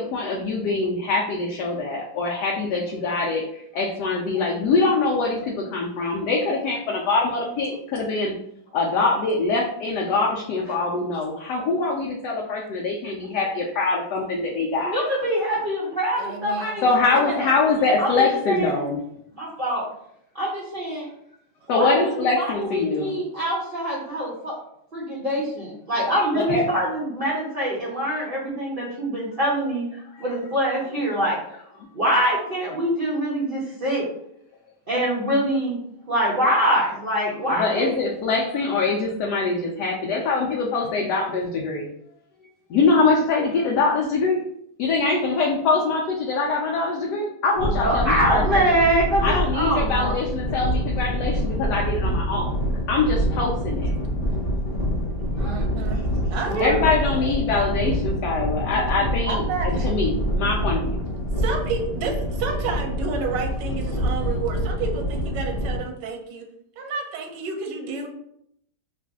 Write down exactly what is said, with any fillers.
the point of you being happy to show that, or happy that you got it, X, Y, and Z. Like, we don't know where these people come from. They could have came from the bottom of the pit, could have been adopted, left in a garbage can for all we know. How, who are we to tell a person that they can't be happy or proud of something that they got? You can be happy and proud of stuff. So how is, how is that flexing though? My fault. I'm just saying. So what is flexing to you? Outside of freaking Like, I'm really okay. starting to meditate and learn everything that you've been telling me for this last year. Like, why can't we just really just sit and really, like, why? Like, why? But is it flexing or is just somebody just happy? That's how when people post their doctor's degree. You know how much it takes to get a doctor's degree? You think I ain't gonna pay me post my picture that I got my doctor's degree? I want y'all to tell me. I don't need your validation to tell me congratulations because I did it on my own. I'm just posting it. Mm-hmm. Everybody don't need validation, Skylar. I, I think, to me, my point of view. Some people, this, sometimes doing the right thing is its own reward. Some people think you gotta tell them thank you. I'm not thanking you because you do.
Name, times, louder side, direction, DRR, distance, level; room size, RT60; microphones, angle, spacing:
voice 1, 0.0-8.3 8.7-15.0 16.8-19.0 21.7-23.2 26.3-26.6 37.5-41.9 42.7-44.4 44.8-48.7 49.2-52.5 52.9-53.9 56.6-61.0, left 3 dB, 70° left, -1 dB, 1.0 m, -23 dB
voice 2, 14.8-17.5 18.0-18.9 19.3-19.9 20.3-21.1 21.7-24.6 24.9-31.6 31.9-34.1 34.9-35.8 36.1-37.9 47.7-50.2 55.4-55.8 56.4-56.8, equal, 45° right, -7 dB, 0.7 m, -24 dB
voice 3, 16.2-16.8 55.4-56.0 56.3-56.8 58.7-59.9 61.4-66.4 66.8-68.1, right 4 dB, 70° right, 2 dB, 1.2 m, -30 dB
sound 1, 47.6-65.8, equal, 45° left, 0.7 m, -26 dB
3.1 x 2.5 x 3.5 m, 0.72 s
omnidirectional pair, 2.1 m